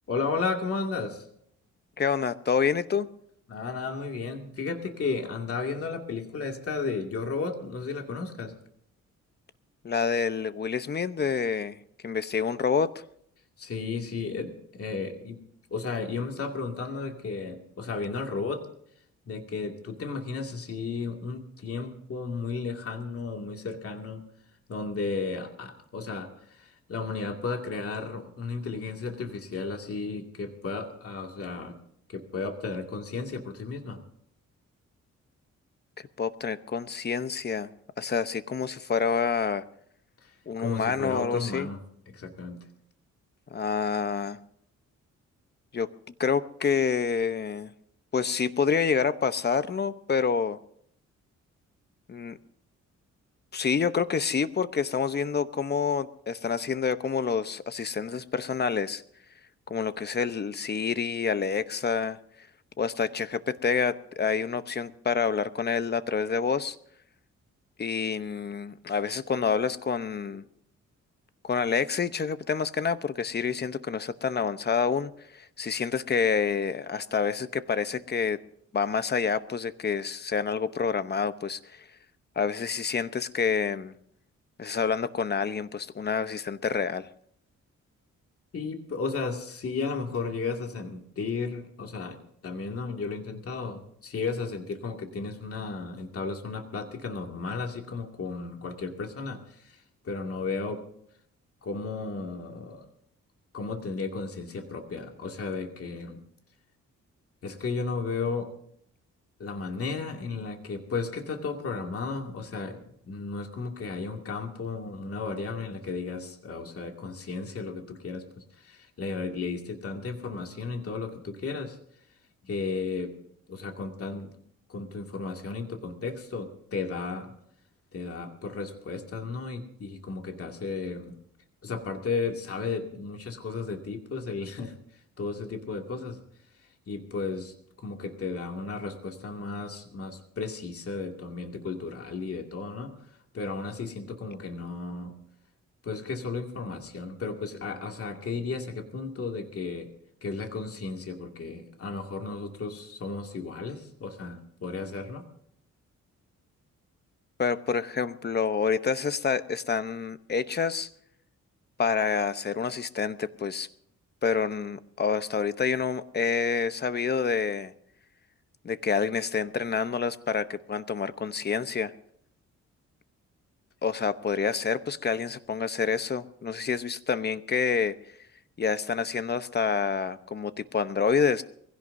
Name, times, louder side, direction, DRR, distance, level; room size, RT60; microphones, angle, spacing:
voice 1, 0.1-1.3 3.5-8.5 13.6-15.4 15.7-18.6 19.3-24.2 24.7-31.8 32.1-34.0 40.2-41.8 42.1-42.6 88.5-100.8 101.6-102.9 103.5-106.2 107.4-108.5 109.4-121.8 122.4-123.1 123.5-124.3 124.7-127.4 127.9-131.1 131.6-136.2 136.9-143.0 143.3-145.1 145.8-149.9 150.2-155.2, left 4 dB, 50° left, 3 dB, 2.3 m, -34 dB
voice 2, 2.0-3.1 9.8-11.8 12.0-12.9 36.2-37.7 38.0-39.6 40.5-41.7 43.5-44.4 45.7-45.9 46.2-47.7 48.1-50.6 52.1-52.4 53.5-59.0 59.7-62.2 62.8-66.8 67.8-70.4 71.4-78.4 78.7-81.8 82.4-83.9 84.6-87.1 157.4-160.9 161.8-163.7 164.2-167.7 168.6-171.9 173.8-177.9 178.6-181.4, left 6 dB, 35° left, 13 dB, 0.9 m, -28 dB
23.0 x 16.5 x 2.7 m, 0.68 s
cardioid pair, 100°, 29 cm